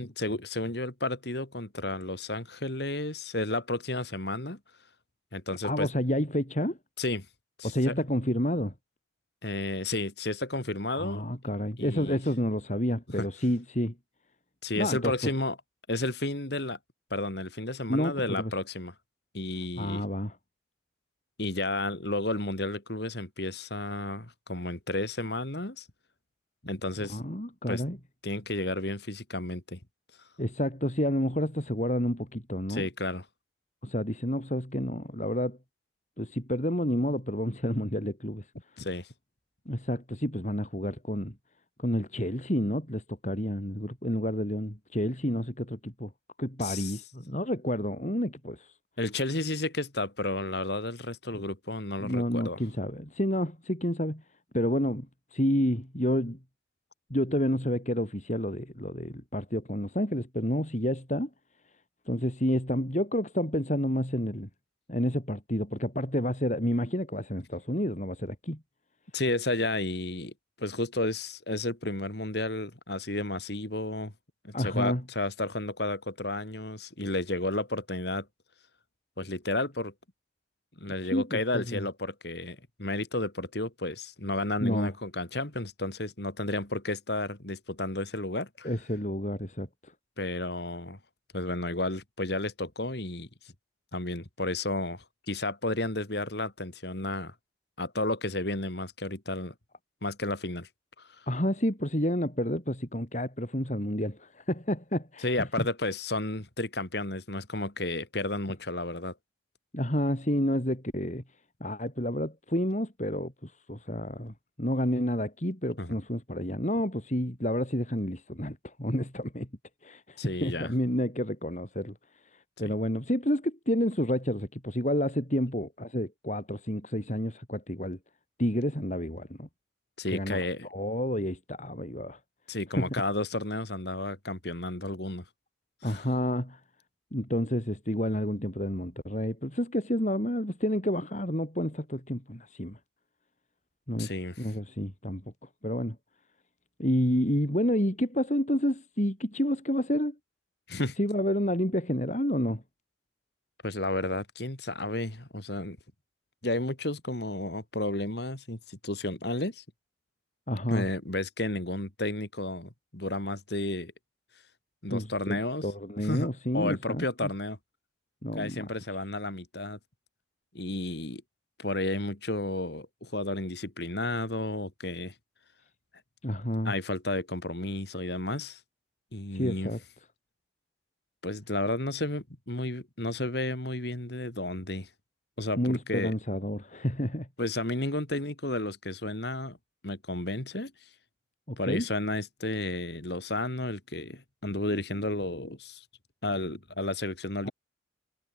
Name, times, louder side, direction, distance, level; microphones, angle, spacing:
voice 1, 0.0-4.6 5.3-5.9 7.0-7.3 7.6-7.9 9.4-11.2 11.8-12.2 13.1-13.3 14.6-15.6 15.9-16.8 17.1-18.9 19.3-20.0 21.4-25.9 26.6-27.2 27.7-27.8 28.2-29.8 32.7-33.3 38.8-39.1 46.6-46.9 49.0-52.6 69.1-70.3 70.6-74.1 74.4-78.3 79.2-79.9 80.8-88.7 90.2-91.0 91.3-93.3 93.9-97.3 97.8-99.5 100.0-100.7 101.0-101.1 105.2-109.1 115.8-115.9 120.2-120.7 130.0-130.7 132.5-135.2 135.8-136.1 144.0-144.3 150.7-151.0 153.6-155.8 156.4-159.6 160.7-163.9 164.8-165.6 166.0-167.6 168.4-169.8 170.5-171.2 171.6-175.1 176.6-178.6 179.1-179.7 181.2-184.9 185.4-186.1 187.4-189.6 189.8-190.7 191.6-195.8 196.2-197.5, left 2 dB, 55° left, 2.9 m, -32 dB
voice 2, 5.6-6.8 7.6-8.7 10.9-13.9 14.7-15.3 17.9-18.5 19.8-20.3 27.1-28.0 30.4-32.9 33.8-35.6 36.2-38.5 39.7-41.3 41.8-46.1 46.4-48.7 52.0-54.2 54.5-56.4 57.1-61.3 62.1-64.5 64.9-68.6 74.5-75.0 81.0-81.8 84.6-84.9 88.6-89.9 101.3-105.5 109.7-111.2 111.6-119.5 119.8-121.9 122.3-128.0 128.4-129.5 130.1-130.4 130.7-132.2 132.8-132.9 135.8-136.6 137.1-142.8 143.9-144.1 144.4-145.2 145.6-146.0 146.8-150.2 151.0-152.6 160.5-160.9 164.9-167.3 168.2-168.7 176.2-176.7 179.3-179.8 185.6-187.3 191.5-191.9 197.4-197.5, equal, 35° left, 4.2 m, -29 dB
head